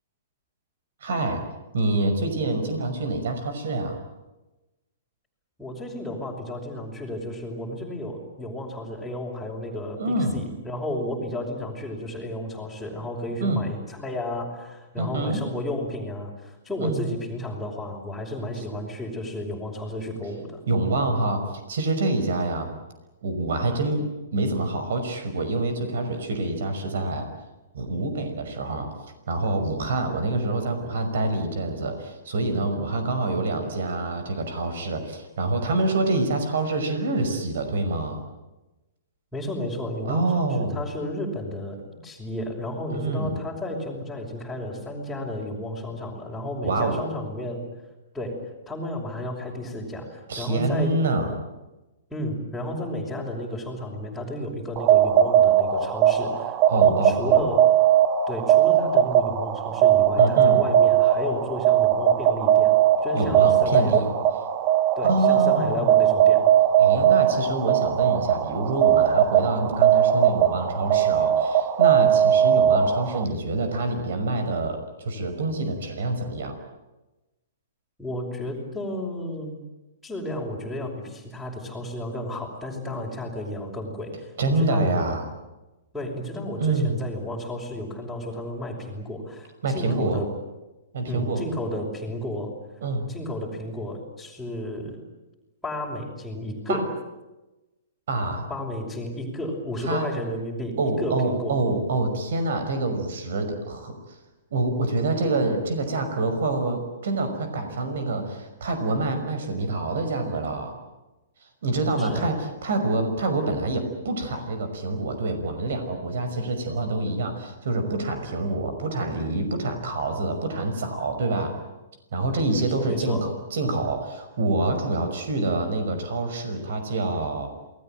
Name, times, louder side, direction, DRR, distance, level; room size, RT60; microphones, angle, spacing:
voice 1, 1.0-1.4 1.7-4.0 10.0-10.4 13.4-13.7 15.0-15.4 16.8-17.1 20.7-22.8 23.2-27.3 27.7-28.9 29.3-38.2 40.1-40.8 42.9-43.4 46.6-47.0 50.3-51.3 56.7-57.4 60.2-60.6 63.1-64.1 65.0-65.9 66.8-76.6 84.4-85.3 86.6-87.0 89.6-90.2 90.9-91.4 92.8-93.1 96.7-96.8 98.1-98.4 99.9-100.1 100.8-104.0 104.5-110.8 111.6-112.4 112.6-121.6 122.1-127.5, right 2 dB, 65° right, 7 dB, 5.7 m, -26 dB
voice 2, 5.6-20.6 39.3-47.6 48.1-50.9 52.1-57.7 58.3-62.7 63.0-64.1 65.0-66.5 78.0-79.6 80.0-85.0 85.9-90.3 91.1-92.5 93.1-95.0 95.6-96.9 98.5-101.5 112.0-112.3 122.6-123.2, left 1 dB, ahead, -5 dB, 5.7 m, -32 dB
sound 1, 54.8-73.2, right 10 dB, 35° right, 1.1 m, -19 dB
28.5 x 20.0 x 9.1 m, 1.0 s
figure-of-eight pair, 120°, 0 cm